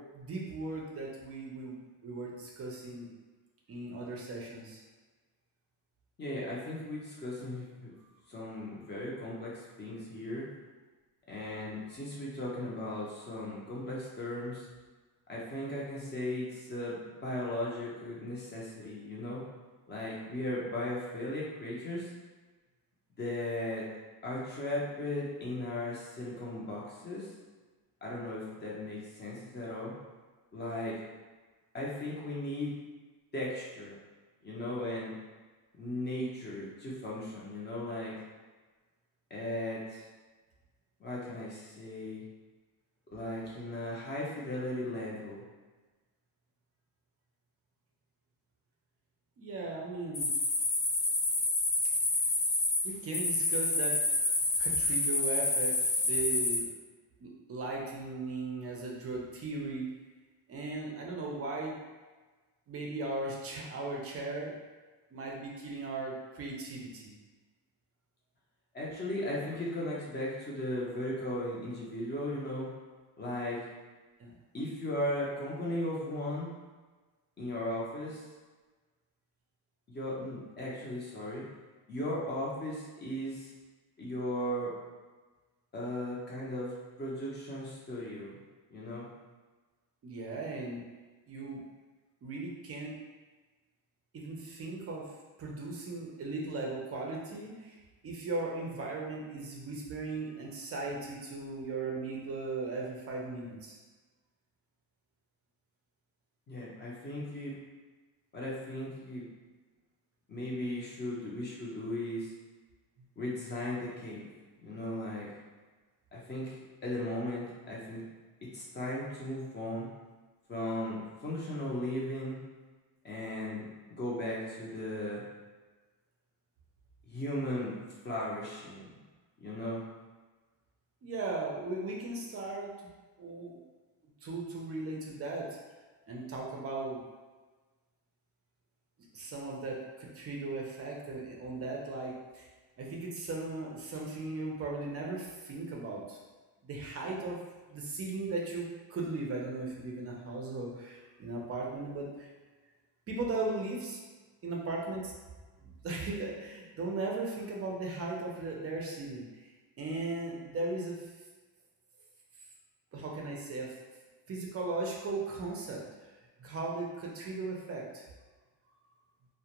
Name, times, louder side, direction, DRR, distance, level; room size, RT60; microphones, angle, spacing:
voice 1, 0.0-3.1 3.7-4.8 49.4-50.3 52.8-54.0 54.6-55.7 56.0-56.7 57.2-59.9 60.5-61.8 62.7-64.5 65.1-67.1 74.2-74.3 90.0-90.8 91.3-91.6 92.2-92.9 94.1-95.1 95.4-103.8 131.0-132.9 133.2-133.6 134.2-135.6 136.1-137.0 139.1-142.5 142.8-146.2 146.6-147.4 147.7-152.3 153.1-154.0 154.4-155.1 155.6-159.5 159.8-161.1 162.9-163.8 164.3-165.8 166.4-168.0, right 3 dB, 30° right, -2 dB, 0.5 m, -37 dB
voice 2, 6.2-7.9 8.3-10.5 11.3-14.7 15.3-19.4 19.9-22.1 23.2-23.9 24.2-27.3 28.0-29.9 30.5-31.0 31.7-32.8 33.3-33.9 34.4-35.1 35.7-38.1 39.3-40.0 41.0-42.3 43.1-45.4 68.7-72.7 73.2-73.6 74.5-76.5 77.4-78.2 79.9-81.4 81.9-83.5 84.0-84.7 85.7-86.7 87.0-88.3 88.7-89.1 106.5-107.6 108.3-109.3 110.3-112.3 113.2-114.3 114.6-115.3 116.1-116.5 116.8-118.0 118.5-119.9 120.5-122.4 123.0-125.2 127.0-127.8 128.0-128.9 129.4-129.8, left 1 dB, 25° left, -5 dB, 0.5 m, -37 dB
sound 1, 50.1-56.6, left 2 dB, 75° left, 0.8 m, -28 dB
2.4 x 2.1 x 2.9 m, 1.3 s
cardioid pair, 135°, 46 cm